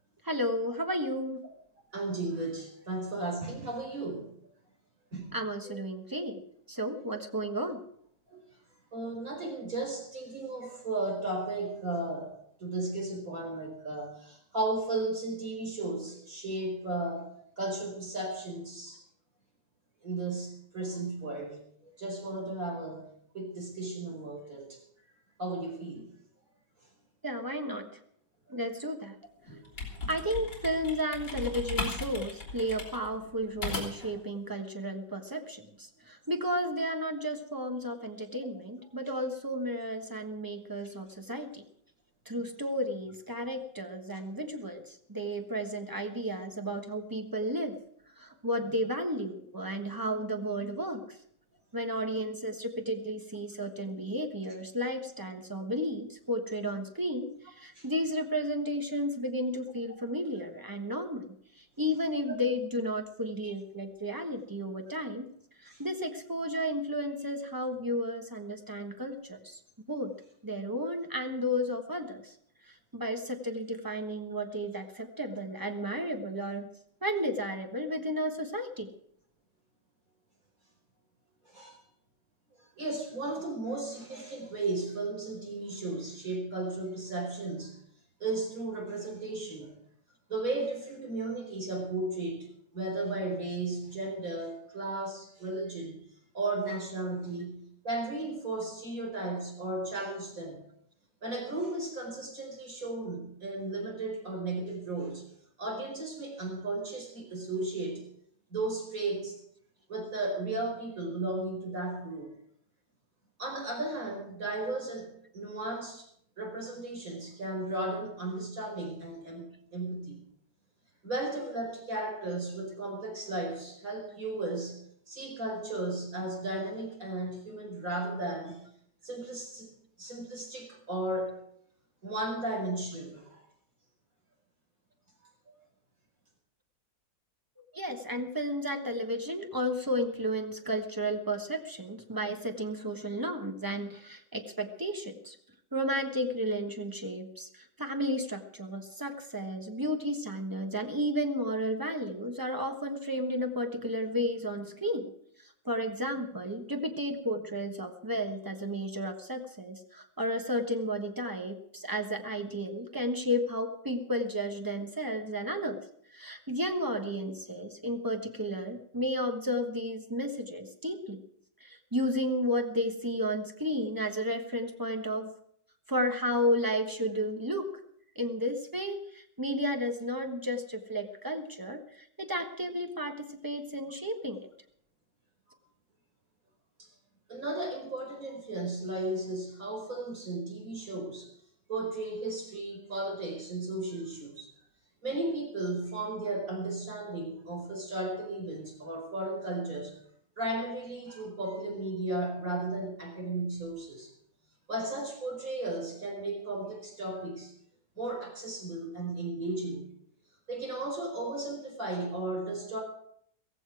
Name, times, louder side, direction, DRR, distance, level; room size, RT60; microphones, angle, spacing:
voice 1, 0.2-1.4 5.3-6.4 6.7-7.8 27.2-27.9 28.5-29.2 30.1-41.6 42.2-47.8 48.2-51.0 51.7-61.3 61.8-65.3 65.6-69.6 69.9-70.1 70.4-72.3 72.7-76.7 77.0-78.9 137.7-145.4 145.7-155.1 155.6-165.8 166.1-171.2 171.6-175.3 175.9-177.7 178.1-184.4, equal, 15° right, 5 dB, 1.1 m, -33 dB
voice 2, 1.9-4.3 5.1-5.3 5.7-5.8 8.3-8.4 8.9-12.3 12.6-17.3 17.6-19.0 20.0-23.0 23.3-24.8 25.4-26.1 27.5-27.6 28.5-28.6 29.5-29.6 33.7-33.8 43.5-43.6 57.8-57.9 65.7-65.8 81.5-81.8 82.8-87.7 88.2-89.8 90.3-92.5 92.7-96.0 96.3-100.6 101.2-105.2 105.6-108.0 108.5-109.4 109.9-112.3 113.4-116.0 116.4-120.2 121.0-124.8 125.1-128.6 129.0-129.7 130.0-131.4 132.0-133.4 186.8-186.9 187.3-191.3 191.7-194.5 195.0-199.9 200.4-204.1 204.7-207.5 208.0-209.9 210.5-212.8, right 2 dB, 50° right, 0 dB, 5.1 m, -35 dB
sound 1, 29.5-34.2, left 3 dB, 65° left, 4.0 m, -37 dB
16.0 x 15.5 x 4.8 m, 0.67 s
omnidirectional pair, 1.9 m